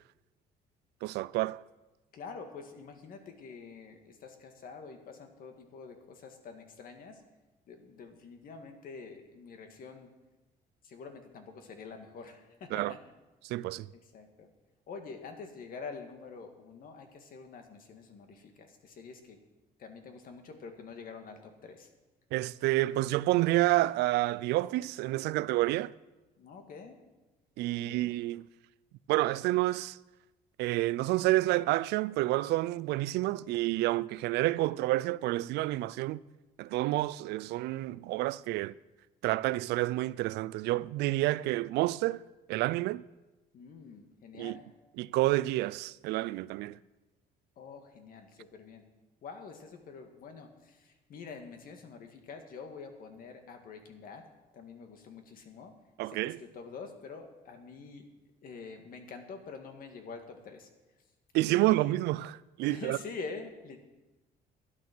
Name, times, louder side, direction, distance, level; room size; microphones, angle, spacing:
voice 1, 1.0-1.6 12.7-12.9 13.4-13.9 22.3-25.9 27.6-28.5 29.1-30.0 30.6-36.2 36.6-38.7 39.2-42.2 42.5-43.0 44.4-44.6 45.0-46.8 56.0-56.4 61.3-63.0, right 17 dB, 80° right, 0.4 m, -29 dB
voice 2, 2.1-7.2 7.7-10.1 10.8-13.0 14.1-14.5 14.9-19.4 19.8-21.9 26.4-27.0 27.7-28.1 43.5-44.6 47.6-48.9 49.2-54.3 54.5-55.7 56.1-58.0 58.4-60.7 61.5-62.0 62.7-63.8, left 5 dB, 55° left, 1.9 m, -46 dB
12.0 x 9.6 x 6.1 m
cardioid pair, 110°, 17 cm